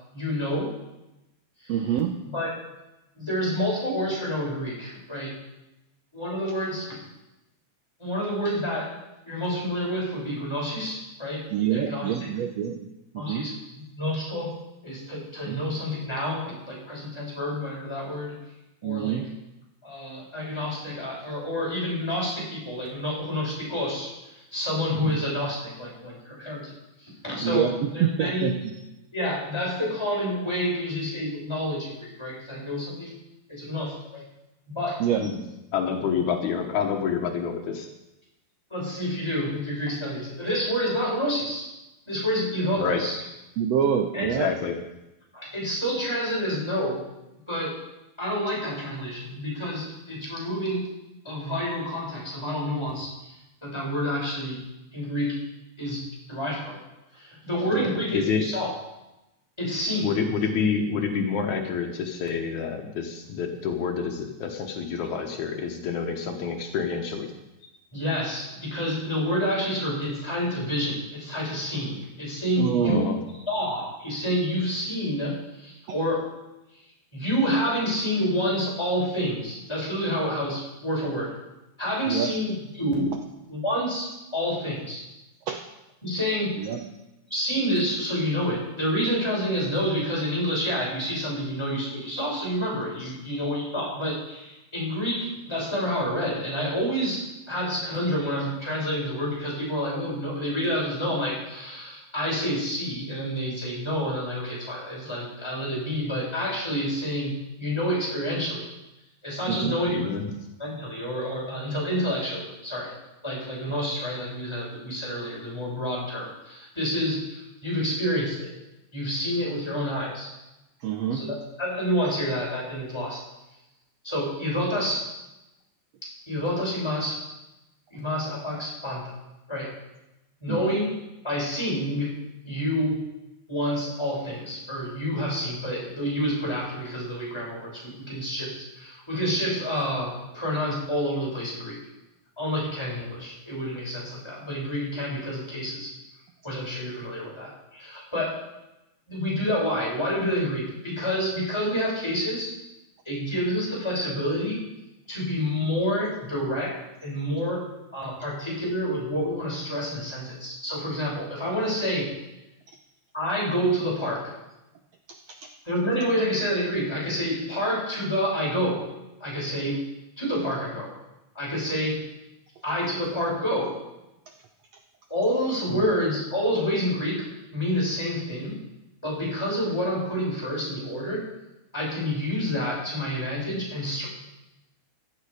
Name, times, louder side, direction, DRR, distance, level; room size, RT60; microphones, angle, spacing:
voice 1, 0.1-0.7 1.6-1.7 2.3-2.5 3.1-5.3 6.1-6.9 8.0-8.9 9.2-11.4 11.7-12.3 13.1-13.5 13.9-14.5 14.8-18.3 18.8-19.2 19.8-24.1 24.5-26.7 27.0-27.7 27.9-28.5 29.1-33.1 33.5-34.2 34.7-35.0 38.7-41.6 42.1-43.2 44.1-44.3 45.3-47.0 47.5-47.7 48.2-50.9 51.2-53.1 53.6-54.6 54.9-55.4 55.8-56.8 57.1-58.7 59.6-60.1 67.9-73.1 73.5-76.3 77.1-81.3 81.8-83.1 83.5-85.0 86.0-86.6 87.3-107.3 107.6-108.7 109.2-109.9 110.6-112.9 113.2-118.5 118.9-120.3 121.1-123.2 124.0-125.0 126.0-127.2 127.9-129.2 129.5-129.7 130.4-130.9 131.2-132.1 132.4-133.0 133.5-141.8 142.4-145.9 146.4-148.3 149.1-152.5 153.0-154.6 155.1-157.6 157.9-162.1 163.1-164.3 165.6-168.8 169.2-169.8 170.2-170.9 171.3-172.0 172.6-173.7 175.1-177.3 177.5-178.6 179.0-181.2 181.7-184.1, equal, 10° left, -6 dB, 6.3 m, -28 dB
voice 2, 1.7-2.1 11.5-12.8 13.1-13.5 15.5-15.6 18.8-19.3 25.1-25.2 27.4-28.5 35.0-35.2 43.6-44.5 57.7-58.0 72.6-73.1 82.1-82.3 85.5-85.6 86.6-86.8 109.5-109.8 120.8-121.2 130.5-130.7 175.7-175.9, right 9 dB, 70° right, 5 dB, 1.7 m, -26 dB
voice 3, 35.7-37.9 42.8-43.0 44.2-44.8 58.1-58.4 60.0-67.3 72.8-73.2 93.0-93.1 109.9-110.2, left 6 dB, 75° left, 3 dB, 2.5 m, -28 dB
15.5 x 11.5 x 4.9 m, 0.95 s
omnidirectional pair, 3.5 m